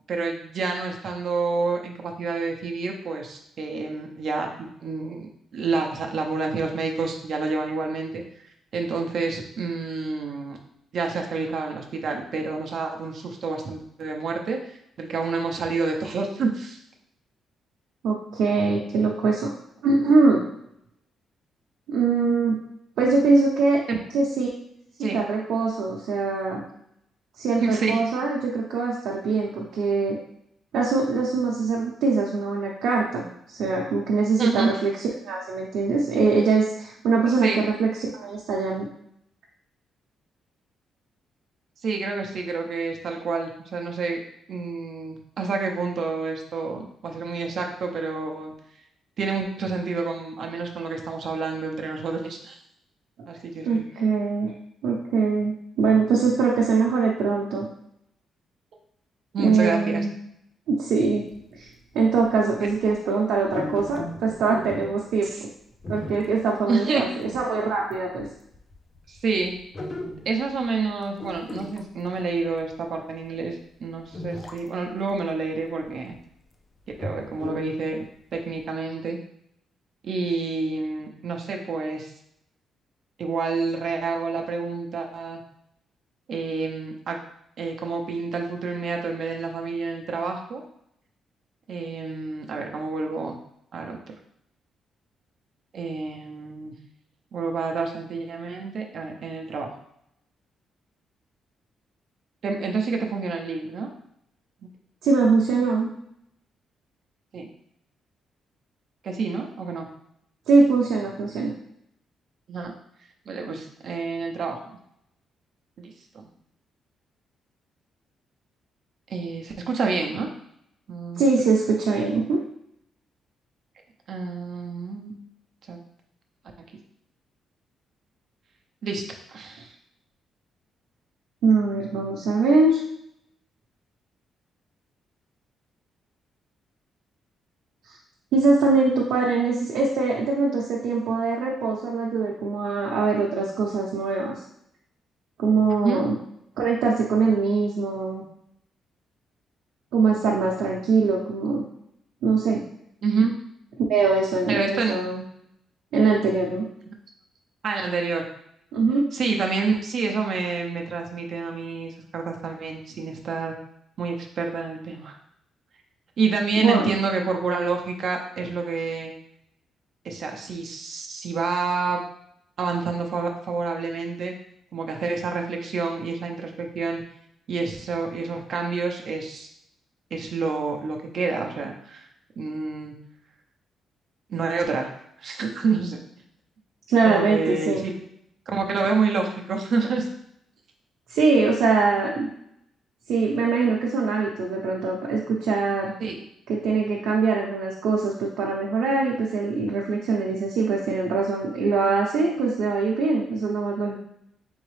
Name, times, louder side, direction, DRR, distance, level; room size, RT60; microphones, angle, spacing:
voice 1, 0.1-8.2 8.7-10.6 10.9-16.8 25.0-25.2 27.6-28.0 34.4-34.7 37.4-37.6 41.8-44.2 44.5-48.5 49.2-52.6 53.3-53.8 59.3-60.0 66.7-67.1 69.1-69.6 70.3-76.2 77.0-78.0 78.3-79.2 80.0-82.1 83.2-85.4 86.3-87.2 87.6-90.6 91.7-93.4 93.7-94.0 95.7-96.7 97.3-99.7 102.4-103.9 104.6-104.7 107.3-107.5 109.0-109.9 112.5-112.7 113.3-114.8 115.8-116.3 119.1-120.3 120.9-121.2 124.1-125.1 125.7-125.8 128.8-129.0 129.3-129.7 145.8-146.0 153.0-153.3 154.5-154.9 157.6-158.3 159.1-163.5 164.0-165.2 166.2-169.1 170.0-172.0 172.6-174.3 174.7-177.0 177.5-179.5 180.1-182.1 182.4-183.0 184.3-184.9 185.2-186.0 187.0-188.0 188.5-190.1 196.0-196.2, right 4 dB, 50° right, 2 dB, 0.7 m, -28 dB
voice 2, 18.0-19.5 19.8-20.4 21.9-22.6 23.0-23.8 24.1-24.5 25.1-26.7 27.4-30.2 30.7-38.9 53.6-54.5 54.8-57.7 59.4-60.1 60.7-61.2 61.5-61.7 61.9-65.3 65.9-68.3 105.0-105.9 110.5-111.5 121.2-122.4 131.4-132.8 137.9-138.0 138.3-144.3 145.4-146.2 146.6-148.2 149.9-151.6 152.2-152.6 153.9-155.2 155.9-156.6 158.7-159.0 166.6-166.9 186.9-187.9 191.1-192.3 193.1-195.9 196.5-204.0, right 4 dB, 90° right, -2 dB, 0.7 m, -22 dB
sound 1, 61.3-61.4 62.2-62.4 62.7-62.9 63.4-65.1 65.8-66.6 67.1-67.2 67.9-68.0 68.2-70.9 71.2-72.7 73.5-73.6 74.1-74.9 75.2-75.3 75.9-76.2 76.8-77.8 78.2-78.3 78.6-78.7, left 2 dB, 25° left, 0.4 m, -36 dB
4.0 x 3.5 x 3.2 m, 0.74 s
cardioid pair, 170°, 0 cm